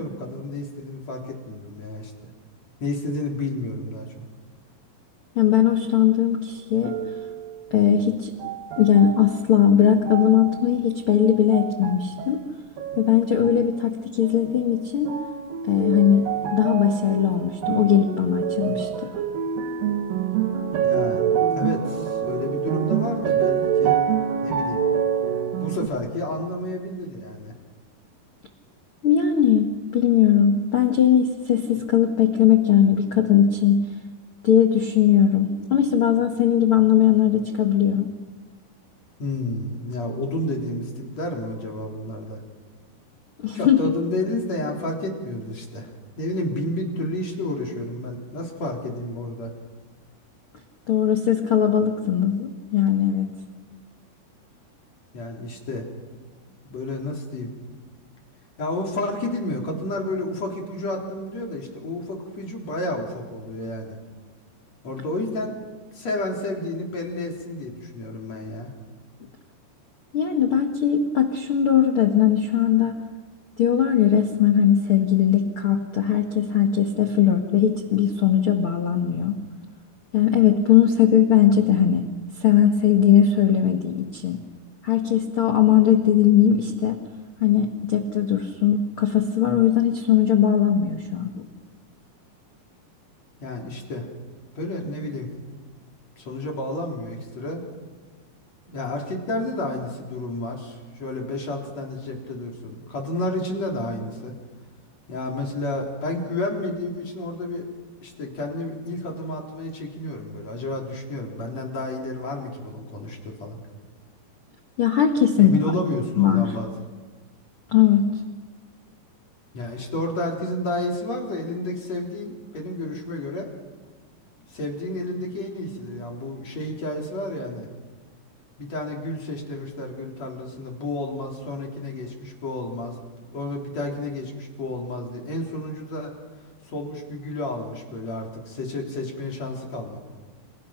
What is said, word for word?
Kadının ne istediğini fark etmiyorum ya işte. Ne istediğini bilmiyorum daha çok. Yani ben hoşlandığım kişiye e, hiç yani asla bırak adım atmayı hiç belli bile etmemiştim. Ve bence öyle bir taktik izlediğim için e, hani daha başarılı olmuştum. O gelip bana açılmıştı. Yani evet öyle bir durumda var da belki ne bileyim bu seferki anlamayabilir yani. Yani bilmiyorum. Bence en iyisi sessiz kalıp beklemek yani bir kadın için diye düşünüyorum. Ama işte bazen senin gibi anlamayanlar da çıkabiliyor. Hmm, ya odun dediğimiz tipler mi acaba bunlarda? Çok da odun değiliz de yani fark etmiyoruz işte. Ne bileyim bin bir türlü işle uğraşıyorum ben. Nasıl fark edeyim orada? Doğru, siz kalabalıksınız. Yani evet. Yani işte böyle nasıl diyeyim? Ya o fark edilmiyor. Kadınlar böyle ufak ipucu attığını diyor da işte o ufak ipucu bayağı ufak oluyor yani. Orada o yüzden seven sevdiğini belli etsin diye düşünüyorum ben ya. Yani belki bak şunu doğru dedin hani şu anda diyorlar ya resmen hani sevgililik kalktı. Herkes herkesle flört ve hiçbir sonuca bağlanmıyor. Yani evet bunun sebebi bence de hani seven sevdiğini söylemediği için. Herkes de o aman reddedilmeyeyim işte hani cepte dursun kafası var o yüzden hiç sonuca bağlanmıyor şu an. Yani işte böyle ne bileyim sonuca bağlanmıyor ekstra. Ya erkeklerde de aynısı durum var. Şöyle beş altı tane cepte dursun. Kadınlar içinde de aynısı. Ya mesela ben güvenmediğim için orada bir işte kendimi ilk adımı atmaya çekiniyorum böyle. Acaba düşünüyorum benden daha iyileri var mı ki bunun konuştuğu falan. Ya herkesin emin olamıyorsun ondan bazen. Evet. Ya işte orada herkesin daha iyisi var da elindeki sevdiğin benim görüşüme göre sevdiğin elindeki en iyisidir. Yani bu şey hikayesi var ya hani bir tane gül seç demişler gül tarlasında bu olmaz sonrakine geçmiş bu olmaz. Sonra bir dahakine geçmiş bu olmaz diye. En sonuncu da solmuş bir gülü almış böyle artık seçe, seçmeye şansı kalmadı.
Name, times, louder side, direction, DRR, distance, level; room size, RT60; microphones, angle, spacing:
voice 1, 0.0-2.1 2.8-4.1 20.8-24.0 24.4-24.8 25.6-27.5 39.2-42.4 43.5-45.9 46.2-49.5 55.1-55.8 56.6-57.5 58.6-64.0 64.8-65.5 65.9-68.7 93.4-94.1 94.5-95.3 96.2-97.6 98.7-104.3 105.1-107.6 108.0-113.6 115.4-116.7 119.5-123.5 124.5-127.7 128.6-133.0 133.2-136.1 136.7-140.0, left 1 dB, 40° left, 0 dB, 4.5 m, -30 dB
voice 2, 5.3-7.0 7.7-8.3 8.8-12.4 13.0-15.1 15.7-19.1 29.0-33.8 34.4-38.1 43.4-43.8 50.9-53.3 70.1-73.0 73.6-79.3 80.1-82.0 82.4-84.4 84.8-87.0 87.4-91.4 114.8-115.6 116.2-116.5 117.7-118.0, left 9 dB, 90° left, 4 dB, 1.2 m, -19 dB
sound 1, 6.8-7.8 8.4-9.4 10.0-10.7 11.1-12.4 12.8-13.6 14.2-14.7 15.0-25.9, right 8 dB, 65° right, 2.7 m, -26 dB
29.0 x 29.0 x 5.9 m, 1.4 s
omnidirectional pair, 5.1 m